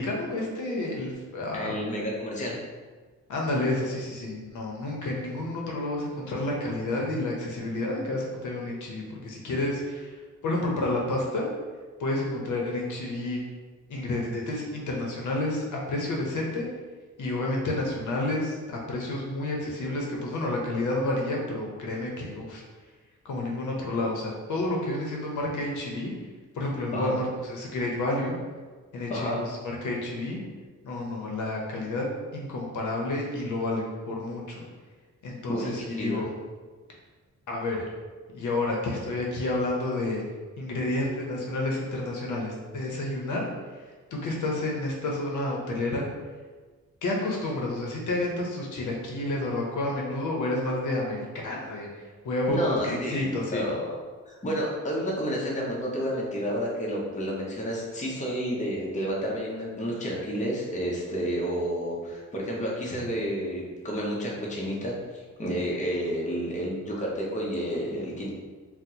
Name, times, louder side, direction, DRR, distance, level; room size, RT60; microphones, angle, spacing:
voice 1, 0.0-1.7 3.3-10.1 10.4-11.5 12.0-13.4 13.9-16.7 17.2-22.6 23.2-26.1 26.6-28.3 28.9-30.4 30.8-34.6 35.2-36.3 37.5-37.8 38.3-40.2 40.6-43.5 44.1-46.0 47.0-51.9 52.2-53.6, left 2 dB, 75° left, -1 dB, 0.7 m, -30 dB
voice 2, 1.5-2.6 26.9-27.1 29.1-29.4 35.5-36.3 52.5-53.9 54.3-68.3, equal, 25° left, -3 dB, 0.7 m, -30 dB
4.2 x 2.0 x 2.7 m, 1.4 s
wide cardioid pair, 120°, 31 cm